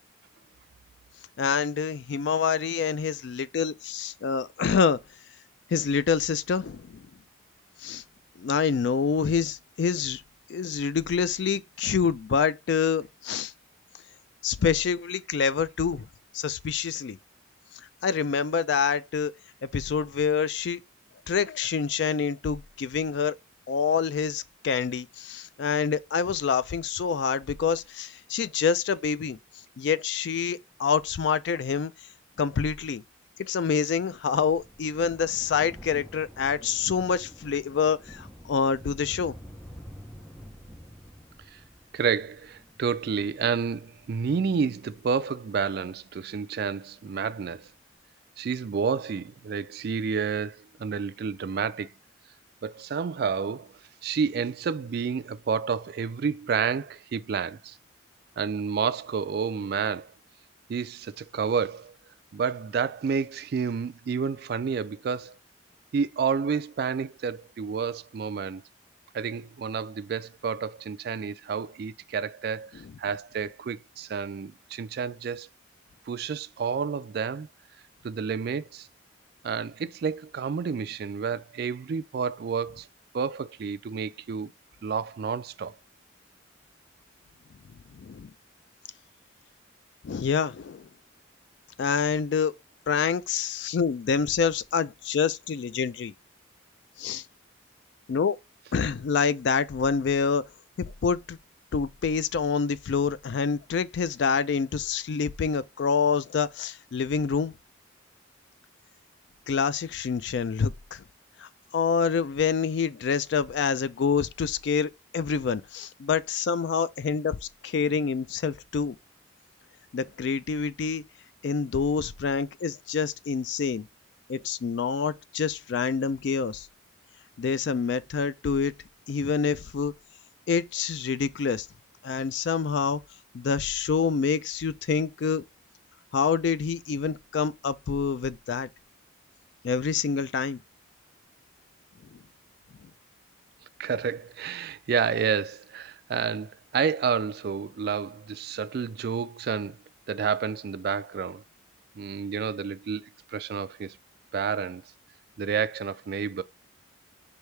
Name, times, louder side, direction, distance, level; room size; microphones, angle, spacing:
voice 1, 1.4-5.0 5.7-7.1 7.8-8.0 8.4-10.2 10.5-13.5 14.4-16.1 16.3-17.2 18.0-19.3 19.6-20.8 21.3-23.4 23.7-29.4 29.8-31.9 32.4-33.0 33.5-39.3 87.9-88.3 90.0-90.9 91.8-92.5 92.9-96.1 97.0-97.2 98.1-98.4 98.7-100.4 100.8-101.4 101.7-107.5 109.5-111.0 111.4-117.4 117.6-119.0 119.9-121.0 121.4-123.9 124.3-126.7 127.4-128.7 129.1-129.9 130.5-131.7 132.0-133.0 133.3-135.4 136.1-138.7 139.6-140.6, left 6 dB, 65° left, 0.3 m, -26 dB
Thunder, 34.4-46.8 47.7-47.8, equal, ahead, 0.6 m, -48 dB
voice 2, 41.9-47.7 48.4-51.9 52.6-53.7 54.0-57.8 58.4-60.1 60.7-61.9 62.3-65.4 65.9-68.6 69.1-75.5 76.1-77.5 78.0-78.9 79.4-82.9 83.1-84.5 84.8-85.8 143.8-149.8 150.1-151.4 152.0-154.0 154.3-154.8 155.4-156.4, right 6 dB, 55° right, 0.3 m, -30 dB
4.7 x 2.7 x 3.2 m
head